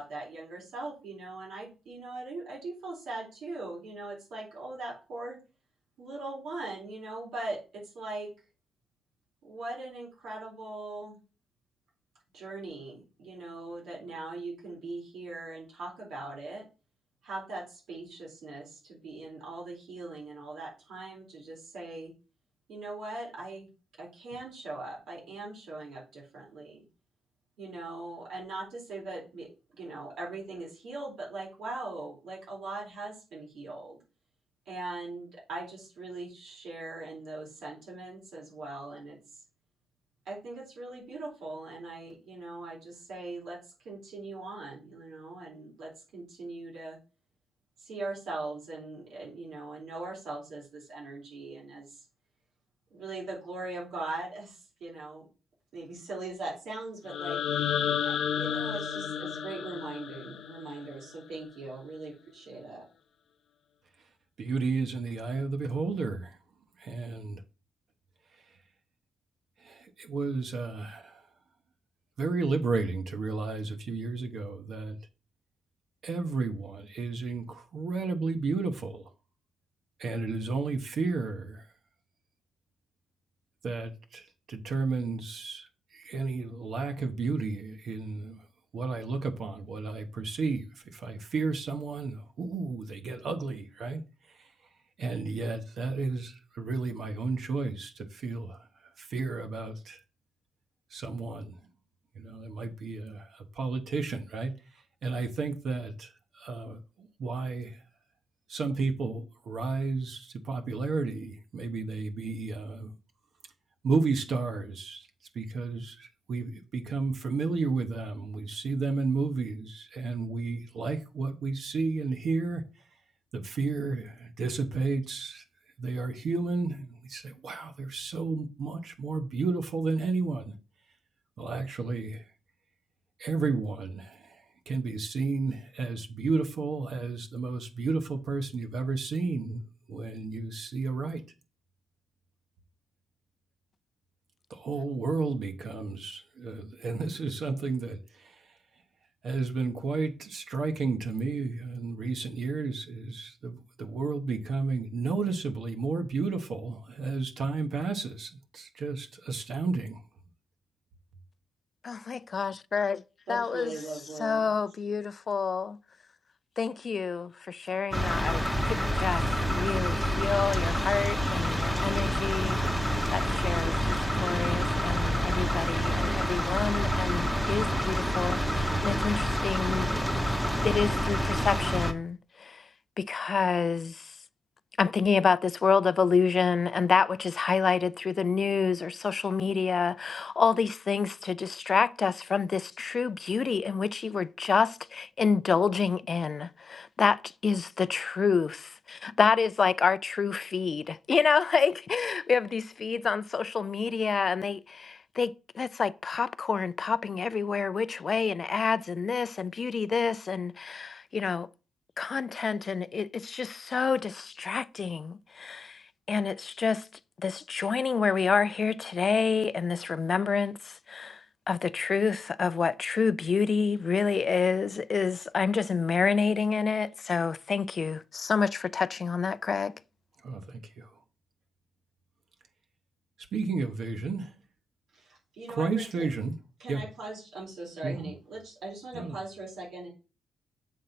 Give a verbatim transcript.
that younger self, you know, and I, you know, I do, I do feel sad too. You know, it's like, oh, that poor little one, you know, but it's like, what an incredible journey, you know, that now you can be here and talk about it, have that spaciousness to be in all the healing and all that time to just say, you know what, I, I can show up. I am showing up differently, you know, and not to say that, you know, everything is healed, but like, wow, like a lot has been healed. And I just really share in those sentiments as well. And it's, I think it's really beautiful. And I, you know, I just say, let's continue on, you know, and let's continue to see ourselves and, and, you know, and know ourselves as this energy and as really the glory of God, as, you know, maybe silly as that sounds, but like, you know, it's just this great reminder, reminder. So thank you. I really appreciate it. Beauty is in the eye of the beholder. And it was uh, very liberating to realize a few years ago that everyone is incredibly beautiful. And it is only fear that determines any lack of beauty in what I look upon, what I perceive. If I fear someone, ooh, they get ugly, right? And yet that is really my own choice to feel fear about someone. You know, it might be a, a politician, right? And I think that uh, why some people rise to popularity, maybe they be uh, movie stars, it's because we become familiar with them. We see them in movies and we like what we see and hear. The fear dissipates. They are human. And we say, wow, they're so much more beautiful than anyone. Well, actually, everyone can be seen as beautiful as the most beautiful person you've ever seen when you see a right. The whole world becomes, uh, and this is something that has been quite striking to me in recent years, is the, the world becoming noticeably more beautiful as time passes. It's just astounding. Oh my gosh, Greg, that That's really was lovely. so beautiful. Thank you for sharing that. I could just really feel your heart and your energy that shares is glorious and everybody and everyone and is beautiful. And it's interesting, it is through perception, because I'm thinking about this world of illusion and that which is highlighted through the news or social media, all these things to distract us from this true beauty in which you were just indulging in. That is the truth. That is like our true feed. You know, like we have these feeds on social media and they they that's like popcorn popping everywhere, which way, and ads and this and beauty this and you know, content, and it, it's just so distracting. And it's just this joining where we are here today and this remembrance of the truth of what true beauty really is, is I'm just marinating in it. So thank you so much for touching on that, Greg. Oh, thank you. Speaking of vision, You know what, Christ's Richard? vision. Can Yeah. I pause? I'm so sorry, Mhm. honey. Let's. I just want to No, no. pause for a second.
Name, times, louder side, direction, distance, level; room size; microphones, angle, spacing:
voice 1, 0.0-5.4 6.0-8.3 9.4-11.2 12.3-16.7 17.2-22.1 22.7-23.7 24.0-26.8 27.6-29.5 29.7-34.0 34.7-39.2 40.3-47.0 47.8-52.0 52.9-55.3 55.7-57.7 58.0-62.8 163.3-164.4 234.9-236.1 236.6-239.9, right 2 dB, 85° right, 4.0 m, -40 dB
sound 1, 57.1-61.1, left 8 dB, 65° left, 0.8 m, -32 dB
voice 2, 64.4-66.4 66.8-67.4 69.6-71.3 72.2-75.0 76.0-79.1 80.0-81.7 83.6-88.5 88.7-94.5 95.0-100.0 100.9-101.6 102.1-107.8 108.5-113.0 113.8-115.1 115.3-122.6 123.3-125.4 125.8-130.5 131.4-132.3 133.2-139.6 139.9-141.2 144.5-148.6 149.2-160.0 230.2-231.0 233.3-234.4 235.5-236.3 236.7-236.8 237.8-238.1 238.9-239.2, right 4 dB, 60° right, 1.1 m, -32 dB
voice 3, 161.8-163.0 163.3-163.7 164.2-165.8 166.6-179.9 180.6-182.6 183.0-184.1 184.8-211.5 212.0-215.8 216.1-216.8 217.2-221.2 221.5-229.7, left 5 dB, 35° left, 0.3 m, -28 dB
sound 2, 167.9-181.9, equal, ahead, 0.8 m, -28 dB
7.4 x 4.0 x 5.8 m
cardioid pair, 145°, 0 cm